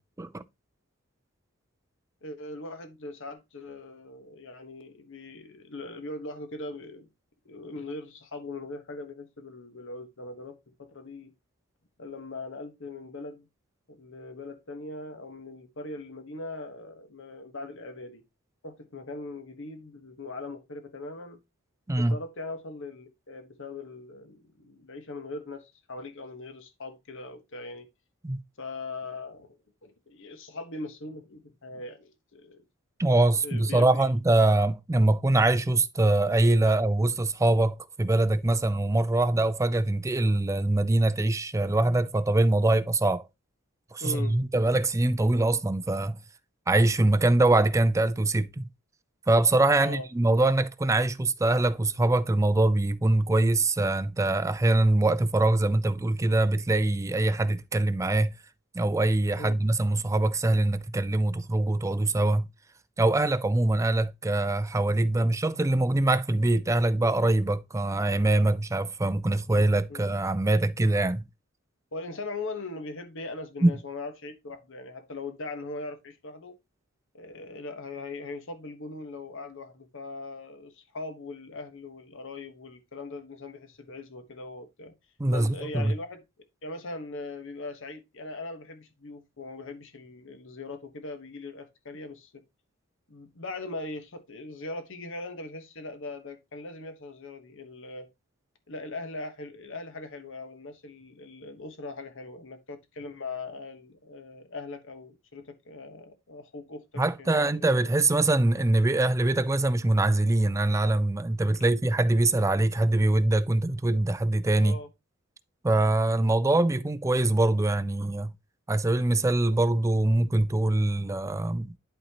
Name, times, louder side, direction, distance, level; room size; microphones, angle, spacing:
voice 1, 2.2-7.1 7.4-11.3 12.0-13.5 13.9-18.2 18.6-21.4 22.0-27.9 28.6-32.6 33.4-34.1 44.0-44.4 49.8-50.1 59.4-59.6 65.1-65.3 69.9-70.2 71.9-76.5 77.1-84.9 85.3-86.2 86.6-92.4 93.1-98.1 98.7-107.7 114.6-114.9, left 2 dB, 65° left, 1.3 m, -40 dB
voice 2, 33.0-43.2 43.9-46.2 46.7-48.7 49.3-58.3 58.7-62.5 63.0-71.2 73.6-73.7 85.2-85.9 107.0-114.8 115.6-118.3 118.7-121.7, right 2 dB, 15° right, 0.4 m, -23 dB
11.5 x 4.3 x 2.9 m
head